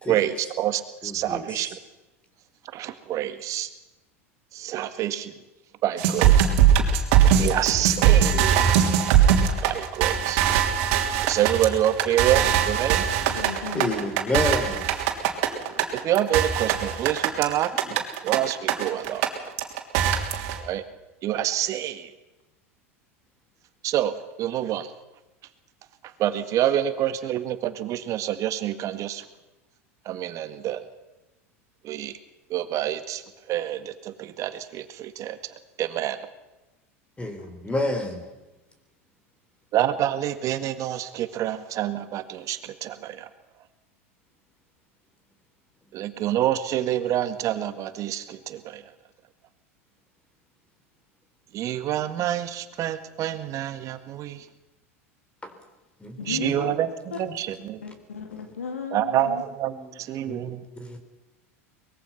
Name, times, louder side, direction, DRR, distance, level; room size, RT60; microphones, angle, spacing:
voice 1, 0.0-1.8 2.7-3.7 4.5-5.3 5.8-6.5 7.4-8.7 9.6-10.4 11.2-13.1 15.9-17.7 18.2-19.3 20.5-20.8 21.2-22.1 23.8-24.9 26.2-29.2 30.1-30.8 31.8-32.2 32.5-33.2 33.5-35.4 35.8-36.2 39.7-43.3 45.9-48.8 51.5-54.5 56.3-56.9 57.2-57.8 58.9-60.7, right 12 dB, 45° right, 11 dB, 1.8 m, -27 dB
voice 2, 1.0-1.7 13.7-14.9 17.7-17.8 37.2-38.3 55.4-55.5 56.0-56.6 57.7-57.8 59.7-61.0, left 1 dB, 15° left, 7 dB, 4.0 m, -30 dB
sound 1, 6.0-19.3 19.6-20.6, right 9 dB, 60° right, 3.3 m, -21 dB
voice 3, 13.2-14.0 56.2-57.2 57.8-59.4, left 6 dB, 85° left, 4 dB, 3.0 m, -35 dB
23.5 x 21.5 x 5.8 m, 1.0 s
hypercardioid pair, 85°, 8 cm